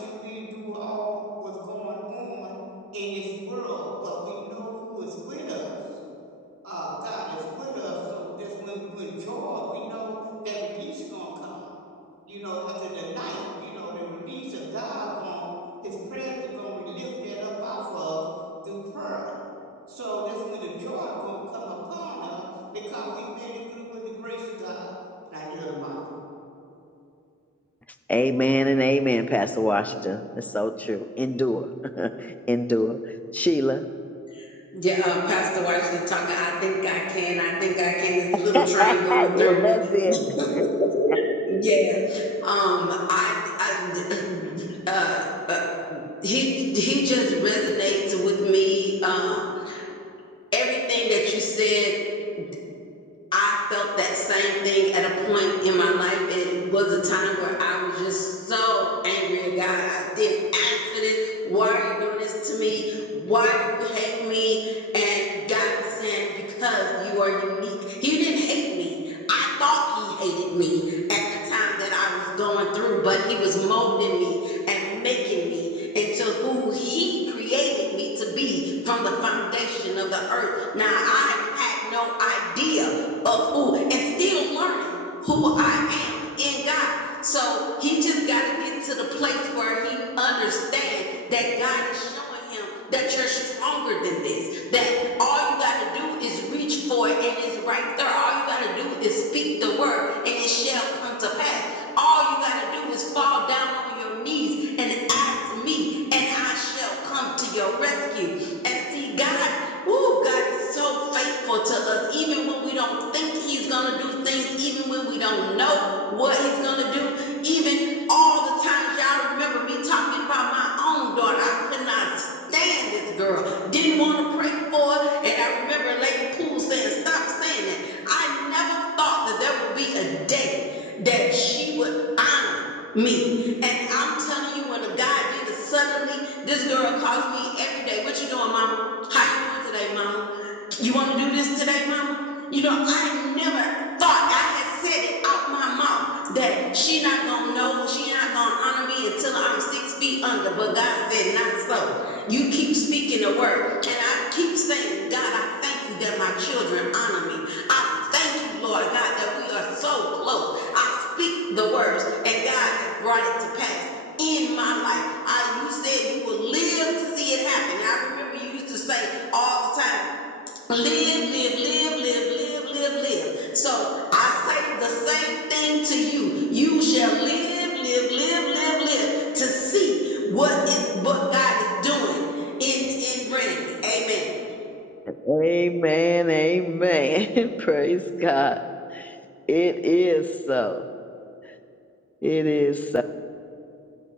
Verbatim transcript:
we do all what's going on in this world, but we know who is with us. Uh, God is with us. So just when when joy, we know that release gonna come. You know, after the night, you know, the release of God gonna, His presence gonna lift that up off of us through prayer. So that's when the joy gonna come upon us because we made it through with the grace of God. And I yield the mic. Amen and amen, Pastor Washington. That's so true. Endure. Endure. Sheila. Yeah, uh, Pastor Washington talking, I think I can, I think I can. It's a little train going through. Yeah, that's it. Yeah. Um, I, I uh, uh, he, he just resonates with me. Um, everything that you said, I felt that same thing at a point in my life. It was a time where I was just so angry at God. I didn't ask for this. Why are you doing this to me? Why do you hate me? And God was saying, because you are unique. He didn't hate me. I thought He hated me at the time that I was going through, but He was molding me and making me into who He created me to be from the foundation of the earth. Now, I had no idea of who, and still learning who I am in God. So he just got to get to the place where he understands that God is showing him that you're stronger than this, that all you got to do is reach for it and it's right there. All you got to do is speak the word and it shall come to pass. All you got to do is fall down on your knees and ask me and I shall come to your rescue. And see, God, oh, God is so faithful to us, even when we don't think He's going to do things, even when we don't know what He's going to do, even all the times y'all remember me talking about my own daughter. I could not stand this girl, didn't want to pray for her. And I remember Lady Poole saying, stop saying that. I never thought that there would be a day that she would honor me. And I'm telling you, when a God did it suddenly, this girl calls me every day. What you doing, mama? How you doing today, mama? You want to do this today, mama? You know, I never thought, I had said it out my mouth that she not gonna know, she not gonna honor me until I'm six feet under. But God said, not so. You keep speaking the word. And I keep saying, God, I thank you that my children honor me. I thank you, Lord God, that we are so close. I speak the words and God has brought it to pass in my life. I, you said you will live to see it happen. And I remember you used to say all the time, live, live, live, live, live, live, live. So I say the same thing to you. You shall live, live, live, live, live to see what is what God is doing in, in Brandy. Amen. Amen. Amen. Praise God. It is so. It is so.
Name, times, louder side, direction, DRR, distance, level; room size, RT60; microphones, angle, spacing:
voice 1, 0.0-2.5 2.9-5.8 6.6-10.2 10.4-11.6 12.3-15.5 15.8-18.2 18.6-19.2 19.9-22.4 22.7-24.9 25.3-26.0, right 1 dB, 80° right, -5 dB, 3.2 m, -33 dB
voice 2, 28.1-31.7 32.0-33.9 38.5-40.2 185.3-188.6 188.9-189.2 189.5-190.8 192.2-193.0, left 1 dB, 5° left, 9 dB, 0.4 m, -23 dB
voice 3, 34.7-39.6 40.0-49.9 50.5-51.9 52.4-52.5 53.3-87.0 87.2-132.6 132.9-138.8 139.1-143.7 144.0-163.8 164.2-170.1 170.7-184.4, left 1 dB, 20° left, -3 dB, 1.6 m, -24 dB
12.5 x 8.6 x 6.5 m, 2.7 s
head